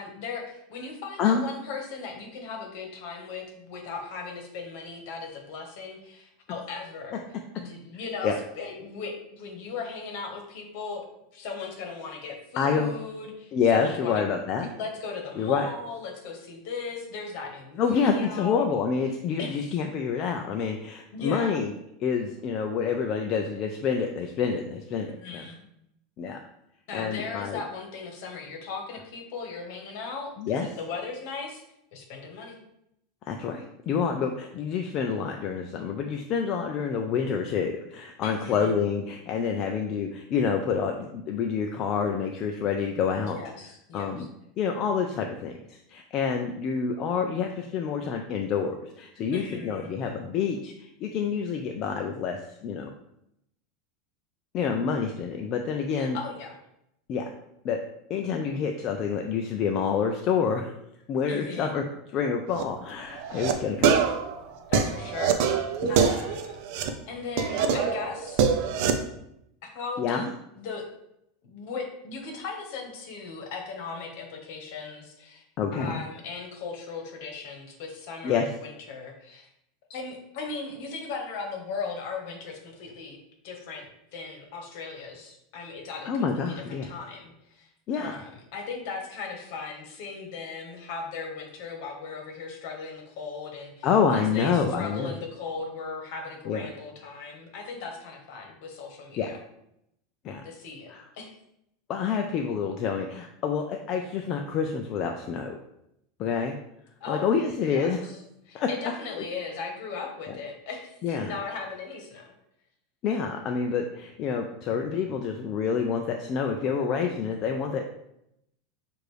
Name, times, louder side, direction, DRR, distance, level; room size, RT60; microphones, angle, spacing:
voice 1, 0.0-7.2 7.5-11.1 11.3-14.2 14.6-18.7 19.4-19.8 21.1-21.6 25.0-25.7 26.9-31.6 31.9-32.6 38.2-38.7 43.2-44.3 49.3-49.9 55.9-56.6 61.3-61.7 64.7-65.6 65.9-66.6 67.1-68.5 69.7-70.3 70.6-70.8 71.4-75.4 75.7-79.5 79.9-83.2 83.4-99.4 100.4-101.4 107.0-107.3 107.7-108.2 108.5-112.2, left 4 dB, 60° left, 2 dB, 1.2 m, -37 dB
voice 2, 12.6-12.9 13.5-14.7 15.4-15.7 17.8-21.7 22.0-25.5 26.2-26.4 26.9-27.6 30.4-30.7 33.3-43.4 43.9-44.3 44.6-52.9 54.5-56.2 57.1-57.3 57.6-57.8 58.1-60.7 61.1-64.0 65.8-65.9 70.0-70.3 75.6-76.0 78.2-78.5 86.1-86.9 87.9-88.1 93.8-95.1 96.5-96.7 99.2-99.3 100.2-100.4 100.9-101.0 101.9-105.6 106.2-106.6 107.0-108.0 108.5-108.7 109.2-109.3 111.0-111.3 113.0-117.8, left 6 dB, 40° left, 3 dB, 0.4 m, -27 dB
sound 1, 62.5-62.6 63.2-63.5 63.8-66.9 67.4-69.0, right 6 dB, 60° right, 0.5 m, -24 dB
6.5 x 2.5 x 3.2 m, 0.79 s
supercardioid pair, 140°, 0 cm